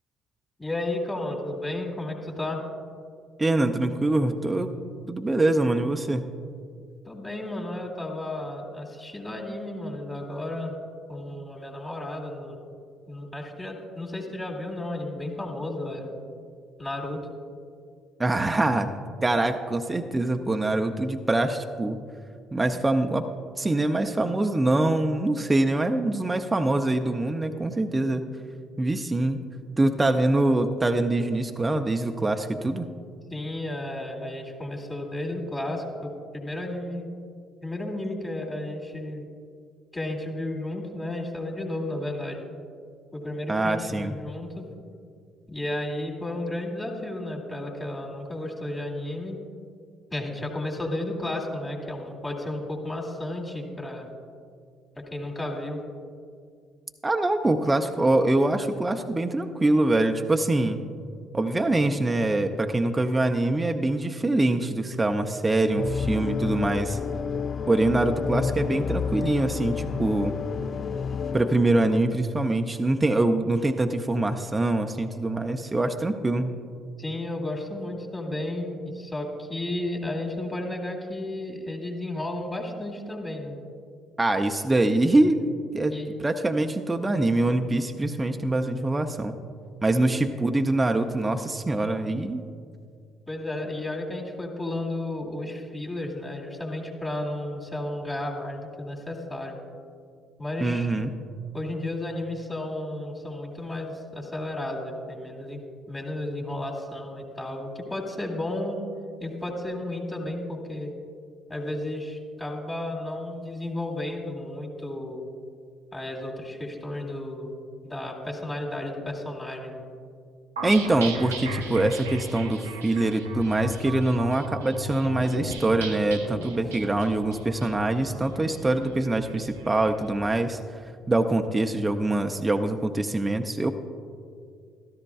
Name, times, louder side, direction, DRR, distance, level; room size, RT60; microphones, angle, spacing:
voice 1, 0.6-2.6 7.0-10.8 11.1-12.6 13.1-16.2 16.8-17.2 33.3-37.0 37.6-39.3 39.9-42.4 43.1-44.7 45.5-49.4 50.1-54.1 54.9-55.8 77.0-83.6 85.9-86.2 90.0-90.4 93.3-99.6 100.4-101.0 101.5-105.6 105.9-108.8 109.2-110.9 111.5-115.3 115.9-117.5 117.8-119.8, left 1 dB, 20° left, 0 dB, 2.3 m, -33 dB
voice 2, 3.4-4.8 5.1-6.3 18.2-18.9 19.2-22.0 22.5-23.2 23.6-28.3 28.8-29.4 29.8-32.9 43.5-44.1 57.0-60.8 61.3-67.0 67.7-70.3 71.3-76.5 84.2-89.4 89.8-92.4 100.6-101.1 120.6-130.6 131.1-133.7, right 2 dB, 20° right, 5 dB, 0.6 m, -24 dB
sound 1, 65.8-72.0, left 6 dB, 45° left, 0.4 m, -30 dB
sound 2, 120.6-130.0, equal, 90° right, 0.7 m, -36 dB
13.5 x 13.0 x 2.4 m, 2.2 s
hypercardioid pair, 50°, 0 cm